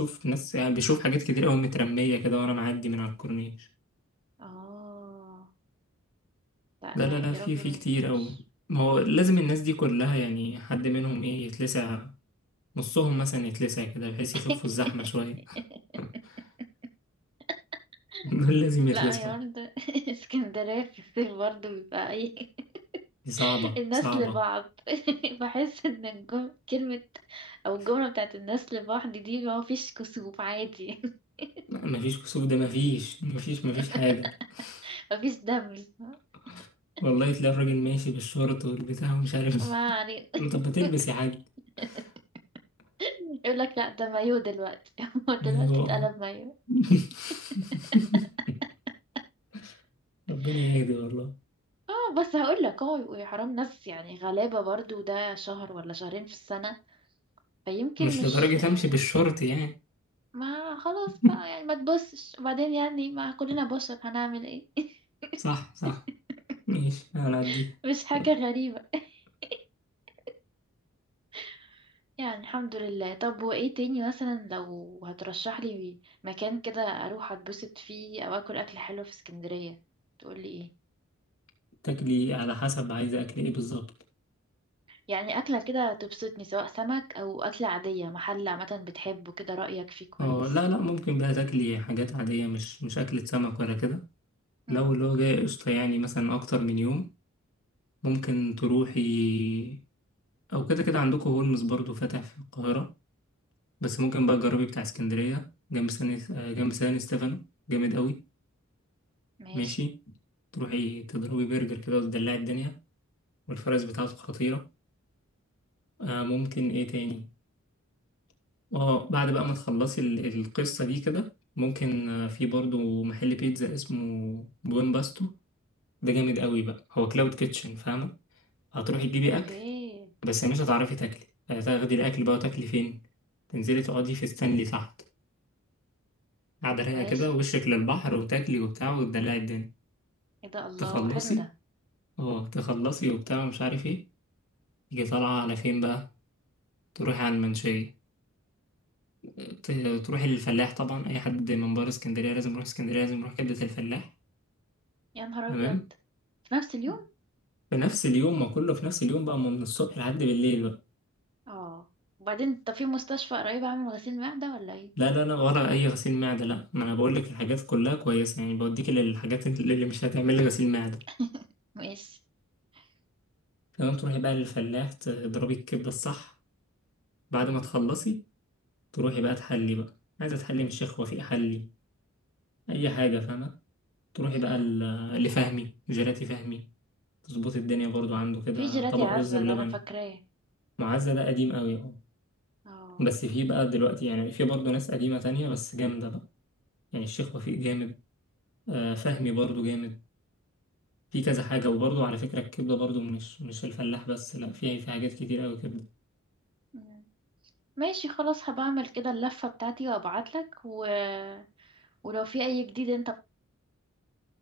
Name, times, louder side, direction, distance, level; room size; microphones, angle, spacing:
voice 1, 0.0-3.5 6.9-8.4 8.7-12.1 12.7-15.6 16.0-16.1 18.2-19.3 23.2-23.7 24.0-24.3 31.7-34.3 34.6-34.9 36.5-36.7 37.0-39.7 40.3-41.4 45.4-46.1 46.7-48.2 49.6-49.7 50.3-51.3 58.0-59.7 61.2-61.3 65.4-66.0 66.7-67.7 81.8-83.8 90.2-94.0 94.7-97.1 98.0-99.8 100.5-102.9 103.8-107.4 107.7-108.2 109.5-110.0 110.5-112.8 113.5-114.6 116.0-117.2 118.7-121.3 121.6-125.3 126.0-128.1 128.7-129.6 130.2-131.2 131.5-133.0 133.5-134.9 136.6-139.7 140.8-141.4 142.2-144.0 144.9-146.0 146.9-147.9 149.4-154.1 155.5-155.8 156.9-157.0 157.7-160.8 165.0-171.0 173.8-176.3 177.3-178.2 178.9-179.9 180.2-181.7 182.7-183.5 184.1-186.6 187.3-189.8 190.8-191.9 193.0-196.2 196.9-197.9 198.7-199.9 201.1-205.8, left 1 dB, 75° left, 2.8 m, -28 dB
voice 2, 4.4-5.5 6.8-7.8 8.2-8.3 14.8-14.9 15.7-15.8 18.1-18.3 18.9-22.4 23.4-27.0 27.3-31.1 31.4-31.5 33.7-34.0 34.8-36.2 39.6-40.4 40.8-40.9 41.8-41.9 43.0-46.5 50.4-50.8 51.9-56.7 57.7-58.9 60.3-61.1 61.4-65.0 67.4-69.1 71.3-71.7 72.2-76.0 76.2-79.7 80.2-80.7 84.9-90.4 94.7-94.9 109.4-109.8 129.5-130.1 136.9-137.1 140.4-141.5 155.1-155.8 156.5-157.0 161.5-161.8 162.2-164.9 171.2-171.4 171.7-172.2 177.4-177.6 184.5-184.6 188.6-190.2 192.6-193.1 206.7-207.1 207.8-211.4 212.0-213.1, right 2 dB, 25° right, 1.3 m, -32 dB
16.0 x 6.6 x 3.2 m
head